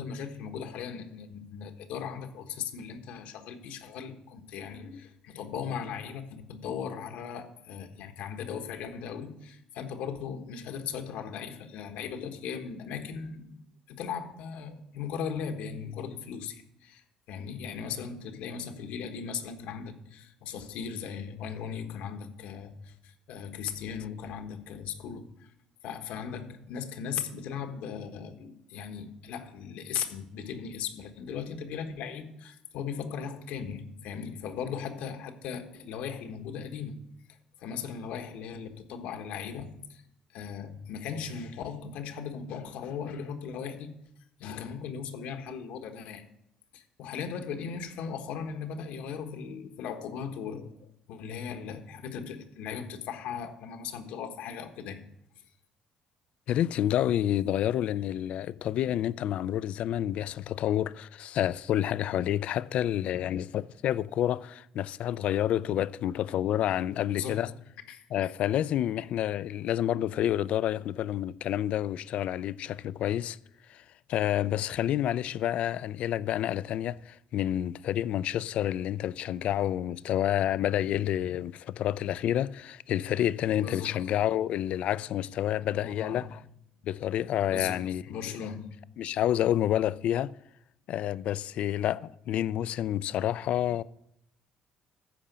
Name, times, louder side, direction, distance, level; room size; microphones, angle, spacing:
voice 1, 0.0-13.6 13.9-25.5 25.8-36.9 37.6-40.0 40.3-44.0 44.4-46.2 46.7-55.0 67.2-67.5 67.9-68.1 83.6-84.1 85.6-86.3 87.5-88.7, left 7 dB, 80° left, 1.3 m, -38 dB
voice 2, 56.5-67.5 68.1-73.4 73.7-86.3 86.8-88.4 89.0-90.3 90.9-93.8, left 11 dB, 60° left, 0.3 m, -29 dB
14.0 x 5.0 x 6.8 m
cardioid pair, 130°, 2 cm